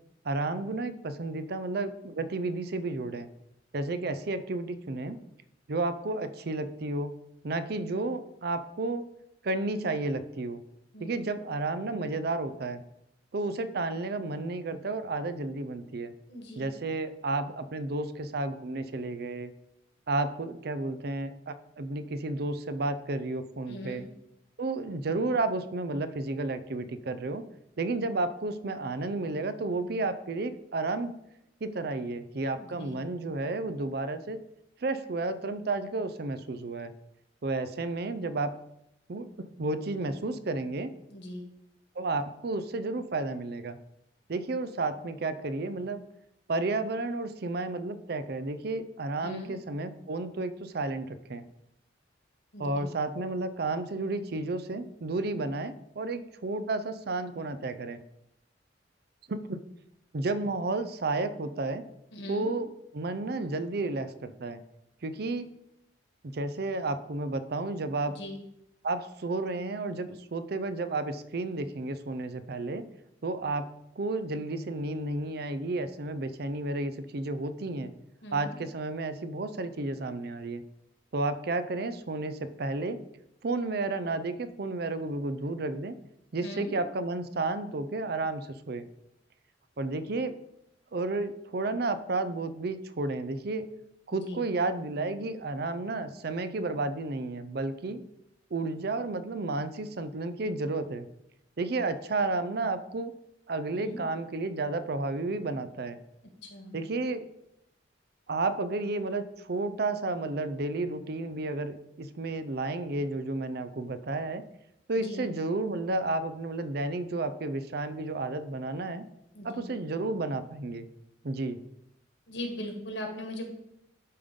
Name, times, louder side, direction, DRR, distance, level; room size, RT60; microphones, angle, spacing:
voice 1, 0.2-3.3 3.7-5.2 5.7-7.1 7.4-9.0 9.4-10.6 11.0-12.8 13.3-16.1 16.6-19.5 20.1-24.0 24.6-27.4 27.8-31.2 31.6-34.4 34.8-36.9 37.4-38.5 39.1-40.9 42.0-43.8 44.3-46.0 46.5-51.4 52.6-58.0 59.3-59.6 60.1-61.8 62.3-62.7 62.9-64.6 65.0-65.5 66.2-68.2 68.8-72.9 73.2-73.7 74.0-77.9 78.3-80.6 81.1-83.0 83.4-86.0 86.3-88.9 89.8-90.4 90.9-93.7 94.1-98.0 98.5-101.1 101.6-103.1 103.5-106.0 106.7-107.3 108.3-114.4 114.9-119.0 119.4-120.8 121.2-121.6, right 2 dB, 55° right, 11 dB, 0.6 m, -32 dB
voice 2, 10.9-11.2 16.3-16.7 23.7-24.0 32.6-33.0 41.1-41.4 49.2-49.5 52.5-52.9 62.1-62.5 68.1-68.4 78.2-78.6 86.4-86.7 94.3-94.5 103.7-104.0 106.4-106.8 114.9-115.3 119.3-119.7 122.3-123.4, left 1 dB, 70° left, 3 dB, 1.6 m, -40 dB
10.5 x 3.7 x 5.2 m, 0.81 s
head